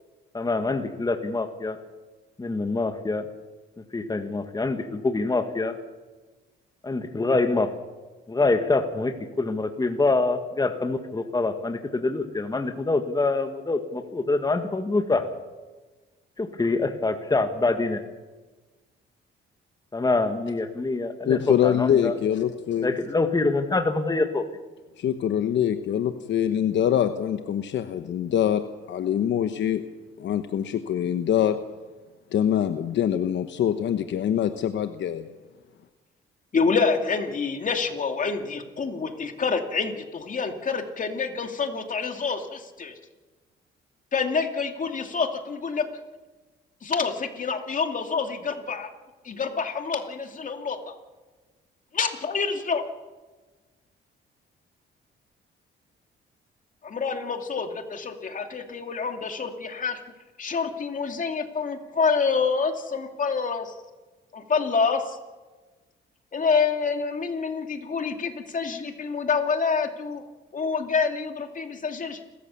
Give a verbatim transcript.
تمام. عندك اللافي مافيا، من من مافيا، من في ثاني مافيا، عندك البوقي مافيا، عندك الغايب مافيا. الغايب شافهم هيك كلهم راكبين باص قال خلينا نصفر وخلاص. عندك انت دلوس يعني ما عندك مدوس ولا مدوس مبسوط لانه عندك مدوس صح. شكري اسعد شعب بعدين. تمام مية بالمية. شكرا لك يا لطفي. لكن لو في رومنتادا بنغير صوتي. شكرا لك يا لطفي. الاندارات عندكم شهد اندار على الايموجي وعندكم شكري اندار. تمام بدينا بالمبسوط. عندك يا عماد سبع دقائق. يا ولاد عندي نشوة وعندي قوة الكرت، عندي طغيان كرت. كان نلقى نصوت على زوز استش، كان نلقى يقول لي صوتك نقول له زوز هيك نعطيهم له زوز يقربع يقربعهم لوطه ينزلهم لوطه لوطه ينزلوا. عمران المبسوط قلت له شرطي حقيقي والعمده شرطي حاكم، شرطي مزيف ومفلص مفلص مفلص. من من انت تقولي كيف تسجلي في المداولات وهو قال لي يضرب فيه بيسجلش.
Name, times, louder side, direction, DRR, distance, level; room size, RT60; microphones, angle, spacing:
voice 1, 0.3-1.8 2.4-3.3 3.9-5.7 6.8-7.7 8.3-15.3 16.4-18.0 19.9-22.1 22.8-24.5, left 3 dB, 20° left, 7 dB, 1.8 m, -25 dB
voice 2, 21.3-22.9 25.0-29.8 30.2-31.6 32.3-35.3, left 9 dB, 65° left, 9 dB, 1.0 m, -24 dB
voice 3, 36.5-42.9 44.1-45.9 46.8-48.9 49.2-50.9 51.9-52.8 56.8-60.0 60.4-63.7 64.3-65.2 66.3-70.2 70.5-72.2, left 5 dB, 40° left, 5 dB, 2.7 m, -27 dB
29.5 x 14.0 x 7.1 m, 1.3 s
cardioid pair, 90°, 20 cm